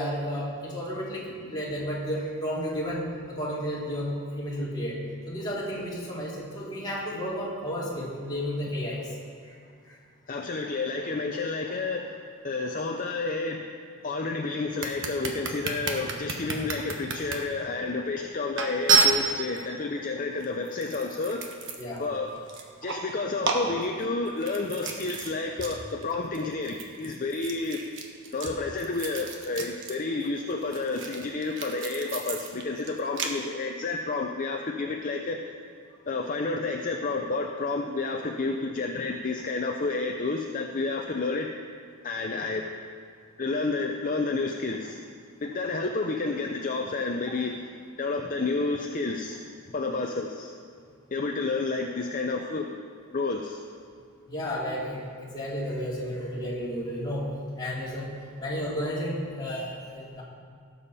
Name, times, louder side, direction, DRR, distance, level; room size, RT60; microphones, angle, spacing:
voice 1, 0.0-5.0 5.3-9.1 9.4-9.5 9.9-10.0 21.8-22.1 54.3-57.3 57.6-58.1 58.4-60.2, equal, 20° left, -6 dB, 2.5 m, -32 dB
voice 2, 10.3-12.2 12.4-13.7 14.0-21.5 22.0-22.3 22.8-27.8 28.3-35.5 36.1-41.5 42.0-42.7 43.4-45.0 45.4-47.6 48.0-49.4 49.7-50.5 51.1-52.7 53.1-53.6, left 3 dB, 40° left, 2 dB, 0.6 m, -30 dB
sound 1, 14.8-17.4 18.0-18.1 18.6-19.6 20.4-22.0 22.4-23.1 23.4-25.3 25.6-25.8 26.0-29.9 30.2-33.3, right 5 dB, 55° right, 1.2 m, -30 dB
18.0 x 7.2 x 4.2 m, 2.1 s
head